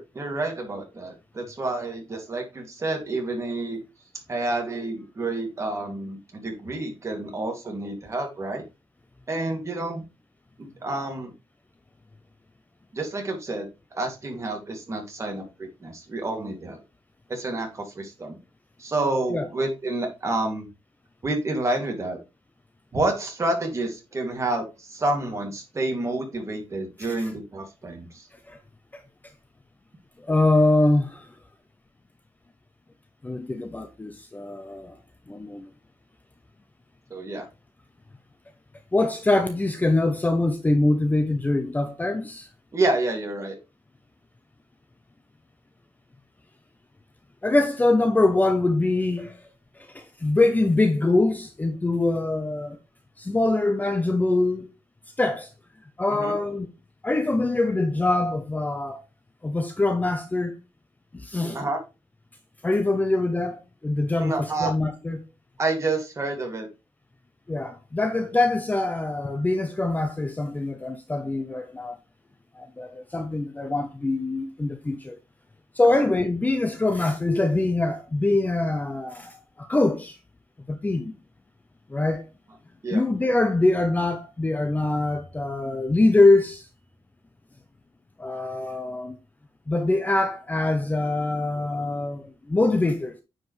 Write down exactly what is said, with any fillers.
You're right about that. That's why, just like you said, even a I had a great um, degree can also need help, right? And you know, um, just like I've said, asking help is not a sign of weakness. We all need help. It's an act of wisdom. So, Yeah. with in um, with in line with that, what strategies can help someone stay motivated during the tough times? Uh, let me think about this uh, one moment. So yeah, What strategies can help someone stay motivated during tough times? yeah, yeah, you're right. I guess the number one would be breaking big goals into uh, smaller, manageable steps. Mm-hmm. Um, are you familiar with the job of uh, of a Scrum Master? Uh-huh. Are you familiar with that? With the job No, of a uh, Scrum Master? I just heard of it. Yeah, that that, that is uh, being a Scrum Master is something that I'm studying right now, and uh, it's something that I want to be in the future. So anyway, being a Scrum Master is like being a being a, a coach of a team, right? Yeah. You they are they are not they are not uh, leaders, um, but they act as uh, motivators.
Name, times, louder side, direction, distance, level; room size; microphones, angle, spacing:
voice 1, 0.0-3.8 4.3-8.6 9.3-10.0 10.6-11.3 12.9-13.7 13.9-16.8 17.3-18.4 18.8-20.7 21.2-22.2 22.9-28.3 37.1-37.5 42.7-43.6 56.2-56.4 61.5-61.8 64.2-64.7 65.6-66.7 75.9-76.0 82.8-83.0, right 2 dB, 30° right, 2.5 m, -29 dB
voice 2, 30.2-31.3 33.2-34.9 35.3-35.7 38.9-42.5 47.4-49.4 49.8-52.8 53.2-54.7 55.2-55.5 56.0-56.7 57.0-59.0 59.4-60.6 61.1-61.6 62.6-65.2 67.5-72.0 72.5-75.2 75.7-80.2 80.7-81.1 81.9-82.3 82.9-86.7 88.2-89.2 89.7-93.2, left 2 dB, 15° left, 0.7 m, -24 dB
9.2 x 5.1 x 3.2 m
wide cardioid pair, 140°, 10 cm